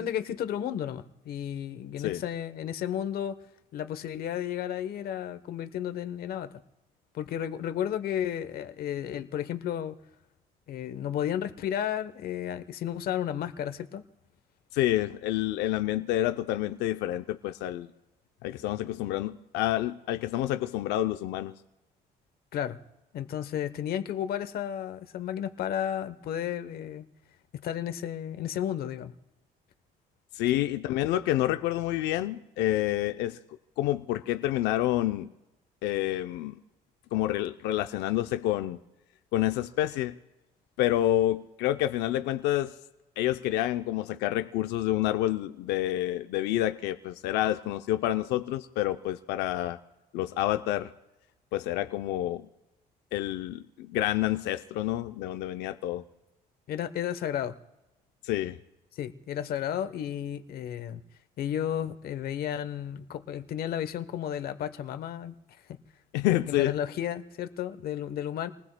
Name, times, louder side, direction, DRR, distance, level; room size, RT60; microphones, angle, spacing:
voice 1, 0.0-3.4 3.7-6.6 7.1-10.0 10.7-14.0 22.5-22.8 23.1-27.1 27.5-29.1 30.5-30.7 56.7-57.6 58.9-61.0 61.4-65.3 65.7-65.8 66.5-68.5, left 10 dB, 65° left, 10 dB, 1.0 m, -33 dB
voice 2, 14.7-17.9 18.4-21.5 30.3-33.4 33.8-35.3 35.8-36.6 37.1-38.8 39.3-40.1 40.8-42.8 43.2-49.8 50.1-50.9 51.5-52.5 53.1-56.0 58.2-58.6 66.1-66.8, left 14 dB, 90° left, 9 dB, 0.6 m, -28 dB
29.5 x 20.0 x 2.2 m, 0.97 s
cardioid pair, 110°, 17 cm